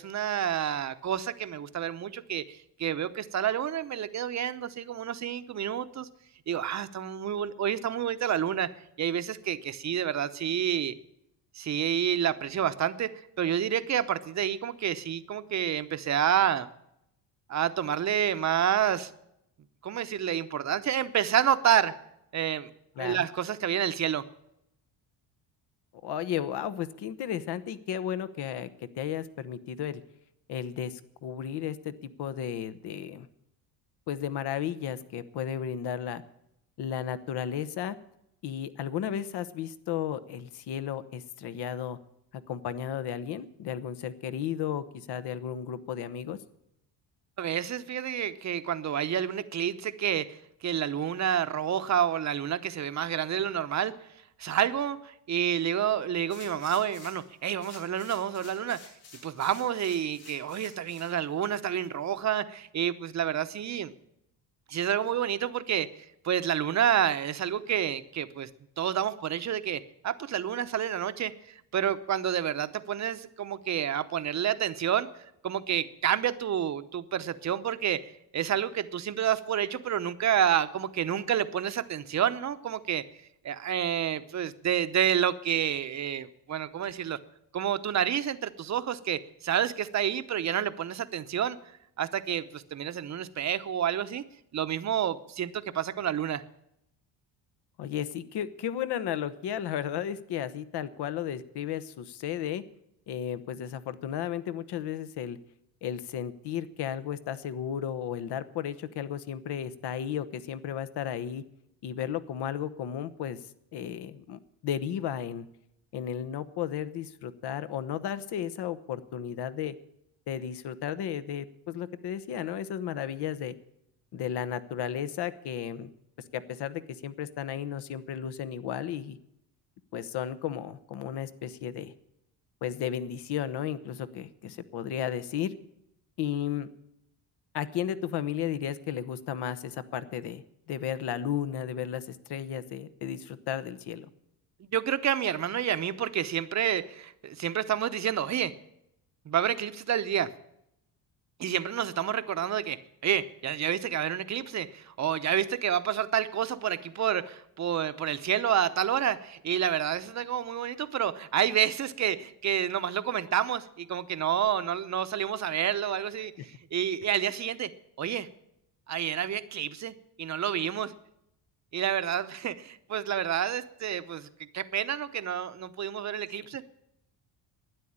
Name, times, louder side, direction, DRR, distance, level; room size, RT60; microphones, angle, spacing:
voice 1, 0.0-6.1 6.5-8.7 9.0-11.0 11.6-13.1 13.4-16.7 17.5-19.1 19.8-21.9 22.3-22.7 23.0-24.2 47.4-53.9 54.4-58.8 59.2-63.9 64.7-68.5 68.8-71.3 71.7-75.1 75.4-83.0 83.4-87.2 87.5-91.6 92.0-94.2 94.5-96.4 144.7-148.5 149.3-150.3 151.4-167.7 168.0-168.3 168.9-170.9 171.7-174.3 174.5-176.7, right 9 dB, 35° right, 12 dB, 0.9 m, -29 dB
voice 2, 26.0-30.0 30.5-33.3 34.1-36.2 36.8-38.0 38.4-42.0 42.5-46.4 97.8-102.6 103.1-105.4 105.8-111.4 111.8-113.4 113.7-115.5 115.9-119.8 120.3-123.5 124.1-125.9 126.3-129.2 129.9-131.9 132.6-135.5 136.2-136.7 137.5-144.1 176.3-176.4, left 9 dB, 60° left, 15 dB, 1.1 m, -34 dB
sound 1, 56.3-57.3 57.6-61.1 61.6-61.7, left 5 dB, 75° left, 7.4 m, -51 dB
12.5 x 9.8 x 8.8 m, 0.79 s
cardioid pair, 120°, 45 cm